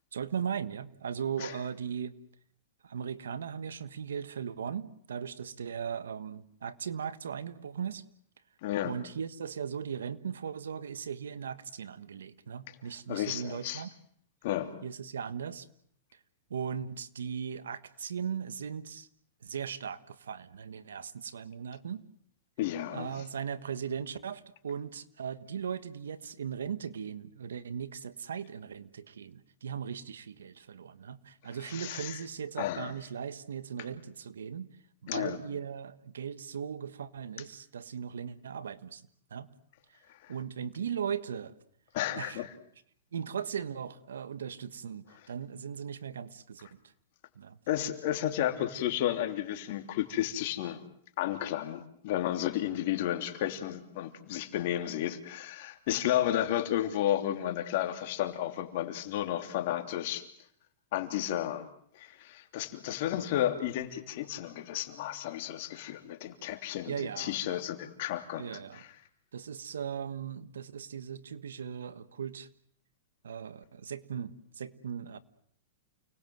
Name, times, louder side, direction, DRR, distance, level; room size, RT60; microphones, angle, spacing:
voice 1, 0.1-2.2 2.8-8.0 8.8-13.9 14.8-15.7 16.5-19.1 19.4-22.0 22.9-34.7 35.0-39.0 39.3-39.5 40.3-41.5 42.1-42.4 43.1-46.8 47.3-47.6 66.9-67.3 68.4-68.8 69.3-72.5 73.2-75.2, right 7 dB, 90° right, 14 dB, 1.5 m, -38 dB
voice 2, 8.6-8.9 13.1-13.8 14.4-14.7 22.6-23.1 31.7-32.2 32.6-32.9 35.1-35.4 40.2-40.3 41.9-42.5 47.7-50.8 51.2-60.2 60.9-61.7 61.9-68.5 68.7-68.9, left 12 dB, 60° left, 6 dB, 3.2 m, -32 dB
29.5 x 20.0 x 7.9 m, 0.66 s
hypercardioid pair, 130°, 0 cm